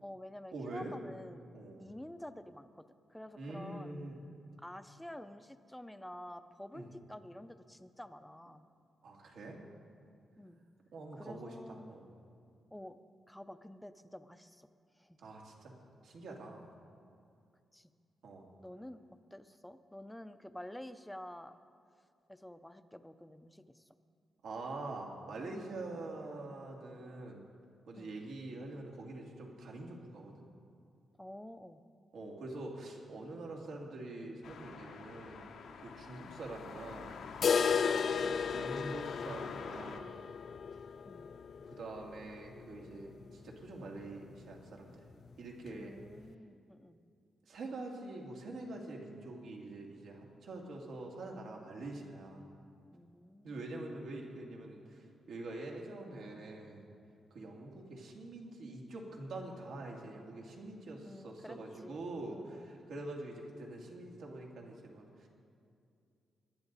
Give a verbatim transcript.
어 왜냐면 어 왜? 캐나다는 어. 이민자들이 많거든. 그래서 그런 음. 아시아 음식점이나 버블티 가게 이런 데도 진짜 많아. 아 그래? 음. 어 한번 가보고 싶다. 그래서 어. 어 가봐. 근데 진짜 맛있어. 아 진짜 신기하다. 그치. 어. 너는 어땠어? 너는 그 말레이시아에서 맛있게 먹은 음식 있어? 아 말레이시아는 먼저 응. 얘기하려면 거기는 좀 다민족 국가거든. 어, 어. 어 그래서 어느 나라 사람들이 생각해 보면 그 중국 사람이나 인도 사람이나 그 응. 다음에 그 이제 진짜 토종 말레이시아 사람들 이렇게 음, 응, 응. 세 가지 뭐 세네 가지의 민족이 이제 이제 합쳐져서 사는 나라가 말레이시아야. 근데 음, 왜냐면 왜 이렇게 됐냐면 여기가 예전에 그 영국의 식민지 이쪽 근방이 다 이제 영국의 음, 식민지였었어 그랬지. 가지고 응, 그래가지고 이제 그때는 식민지다 보니까 이제 막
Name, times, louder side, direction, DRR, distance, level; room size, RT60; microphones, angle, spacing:
voice 1, 0.0-1.4 1.8-4.0 4.6-8.6 10.4-10.6 11.1-12.0 12.7-13.0 13.3-14.7 15.0-15.2 16.4-16.5 17.7-17.9 18.6-19.0 19.3-21.5 22.3-23.9 28.0-28.1 31.2-31.8 36.2-36.4 41.0-41.3 45.8-47.0 52.9-53.6 57.4-57.5 61.0-62.0 62.3-62.8, left 1 dB, 5° left, 11 dB, 0.6 m, -49 dB
voice 2, 0.5-0.9 1.5-1.9 3.3-4.2 6.7-6.9 9.0-9.6 10.9-12.0 15.2-15.7 16.0-16.7 18.2-18.5 24.4-27.5 27.9-30.5 32.1-35.4 35.8-37.2 38.5-40.1 41.7-45.1 45.4-46.0 47.5-52.5 53.4-56.8 57.3-65.3, right 2 dB, 80° right, -1 dB, 2.4 m, -45 dB
sound 1, 34.4-40.0, left 5 dB, 75° left, 0.9 m, -47 dB
sound 2, 37.4-43.2 43.5-43.6 44.0-44.1 44.6-44.7 45.5-45.6, left 6 dB, 50° left, 0.3 m, -34 dB
20.5 x 12.0 x 4.1 m, 2.4 s
cardioid pair, 115°, 0 cm